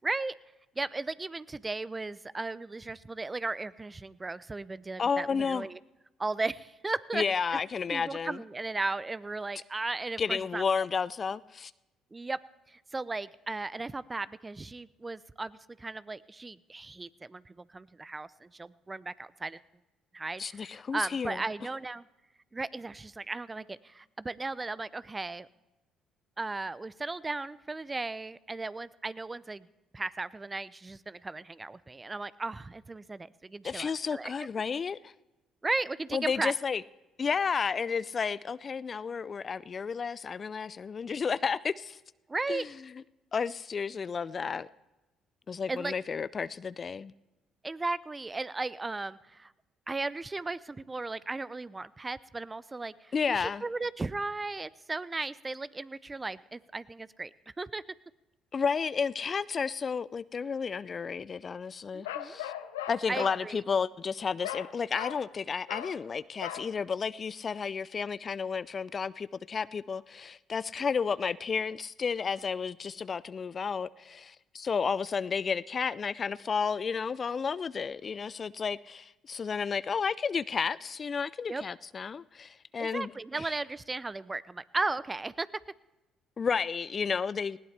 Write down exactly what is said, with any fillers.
Right? Yep, and, like, even today was a really stressful day, like, our air conditioning broke, so we've been dealing with Oh, that no. literally all day. Yeah, I can People imagine. coming in and out, and we're like, "Ah," and of course, it's Getting not warmed outside. Yep. So, like, uh and I felt bad because she was obviously kind of like she hates it when people come to the house, and she'll run back outside and hide. She's like, "Who's Um, but here?" I know now Right, exactly, she's like, "I don't g like it." Uh, but now that I'm like, "Okay, uh, we've settled down for the day," and then once I know once I pass out for the night, she's just gonna come and hang out with me, and I'm like, "Oh, it's gonna be so nice, we can It chill out feels so together." good, right? Right, we can When they decompress. just, like Yeah, and it's like, "Okay, now we're we're ev you're relaxed, I'm relaxed, everyone's relaxed." Right? I seriously love that. It was, like, And, one of like my favorite parts of the day. Exactly, and I, um I understand why some people are like, "I don't really want pets," but I'm also like, "You should Yeah. give it a try, it's so nice, they, like, enrich your life." It's I think it's great. Right, and cats are so like, they're really underrated, honestly. Mhm. I think I a lot of agree. people just have this im like, I don't think I I didn't like cats either, but like you said, how your family kinda went from dog people to cat people, that's kinda what my parents did as I was just about to move out. So, all of a sudden, they get a cat, and I kinda fall you know, fall in love with it, you know? So it's like so then I'm like, "Oh, I can do cats," you know, "I can do Yep. cats now." And Exactly, now that I understand how they work, I'm like, "Oh, okay." Right, you know, they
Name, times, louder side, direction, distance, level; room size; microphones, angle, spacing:
voice 1, 0.0-0.3 0.8-5.8 6.2-7.2 7.9-10.6 12.1-12.4 12.7-19.6 20.1-22.0 22.5-25.5 26.4-29.7 29.9-34.3 35.6-36.5 42.3-42.7 45.7-45.9 47.6-49.5 49.9-57.8 61.9-62.4 63.1-63.6 81.5-81.6 82.8-85.5, right 3 dB, 25° right, 0.5 m, -36 dB
voice 2, 5.0-5.7 7.1-8.4 10.2-11.7 20.4-21.4 33.6-35.1 36.1-36.8 37.2-42.0 42.5-42.7 43.3-44.7 45.5-47.1 53.1-53.6 58.5-62.5 62.9-83.1 83.4-83.5 86.4-87.6, left 6 dB, 40° left, 0.4 m, -32 dB
Bark, 62.0-63.4 64.4-64.7 64.9-65.2 65.7-66.0 66.4-66.7, left 11 dB, 90° left, 0.6 m, -37 dB
19.5 x 16.5 x 3.3 m
hypercardioid pair, 55°, 0 cm